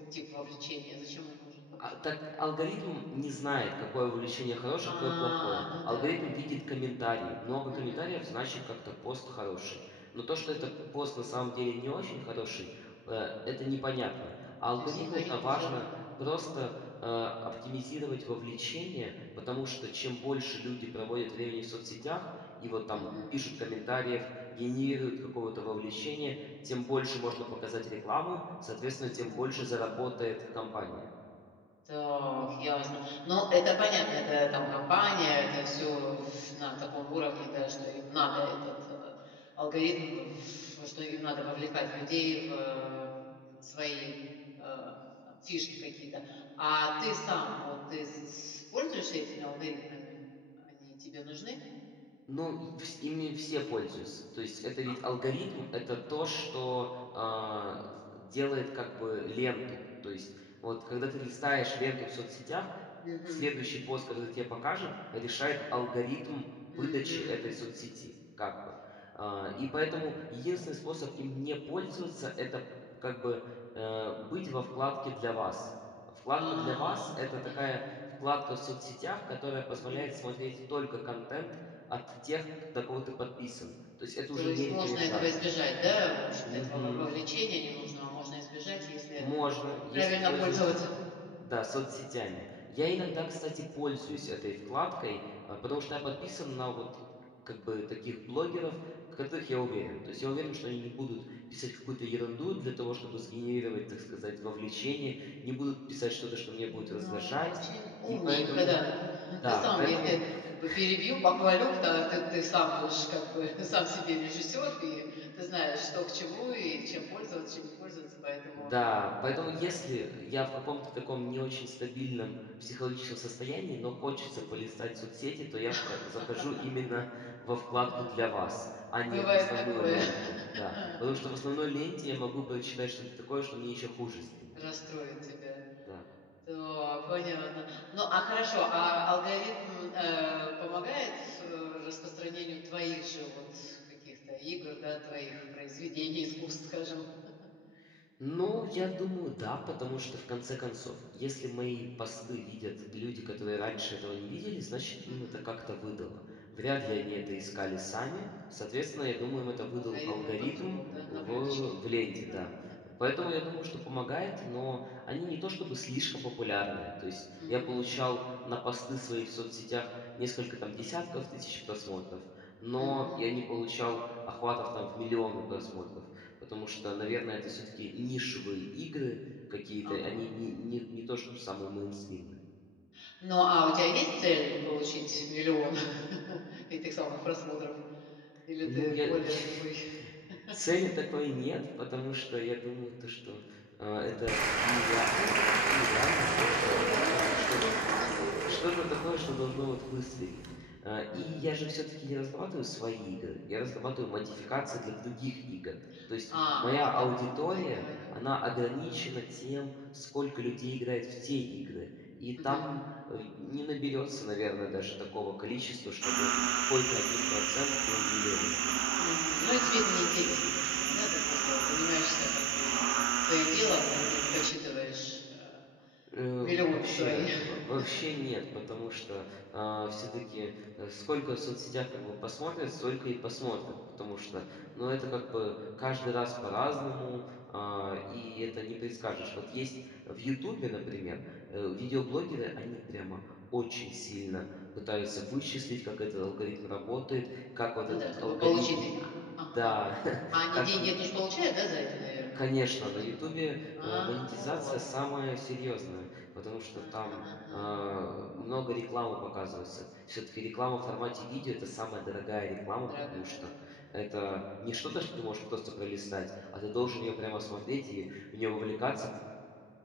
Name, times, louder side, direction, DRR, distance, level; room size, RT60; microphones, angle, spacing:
voice 1, 0.1-1.8 4.8-6.3 7.7-8.0 10.3-10.7 14.9-15.3 15.6-15.8 16.3-16.6 22.9-23.4 29.0-29.5 31.9-43.1 43.6-44.1 44.6-45.0 45.3-50.2 50.6-51.6 63.0-63.4 66.7-67.4 76.4-77.1 77.4-77.9 79.9-80.0 84.3-89.3 89.9-90.9 92.8-93.2 106.7-110.2 110.4-118.7 119.5-119.7 124.3-124.6 125.7-126.0 129.1-130.3 130.7-131.2 134.5-135.6 136.5-143.8 144.0-147.0 155.1-155.4 156.8-156.9 159.7-160.3 160.6-161.6 167.4-167.7 172.8-173.2 176.7-176.9 179.8-180.2 182.9-190.1 190.5-190.6 196.8-198.5 201.1-201.4 205.9-207.1 207.5-208.3 212.4-212.6 219.0-225.6 226.4-227.5 234.3-234.6 247.9-248.9 249.4-249.8 250.3-252.4 253.2-253.3 253.8-254.8 256.7-257.8 262.9-263.6, left 5 dB, 75° left, -2 dB, 6.4 m, -35 dB
voice 2, 1.8-8.7 9.0-17.4 17.6-19.1 19.5-31.1 52.3-57.8 58.2-59.8 60.0-62.8 63.3-66.4 66.7-68.1 68.4-68.5 68.8-72.6 73.0-75.7 76.2-81.5 81.9-82.0 82.2-82.4 82.7-83.0 83.4-83.7 84.0-85.2 86.4-87.0 89.2-90.6 91.4-96.8 97.5-108.8 109.3-110.1 110.6-110.9 118.6-134.3 134.8-135.0 135.8-136.0 147.8-160.8 161.1-175.9 176.1-179.2 179.5-182.3 188.6-197.7 198.4-205.8 206.1-206.3 206.6-211.9 212.2-218.6 226.1-226.5 226.8-248.8 249.4-251.0 252.3-257.2 257.5-269.2, left 2 dB, 20° left, -2 dB, 2.6 m, -37 dB
Applause / Crowd, 194.3-200.6, right 3 dB, 45° right, 3.0 m, -31 dB
sound 1, 216.0-224.5, right 13 dB, 80° right, 0.5 m, -31 dB
29.0 x 27.5 x 4.0 m, 2.2 s
cardioid pair, 90°, 20 cm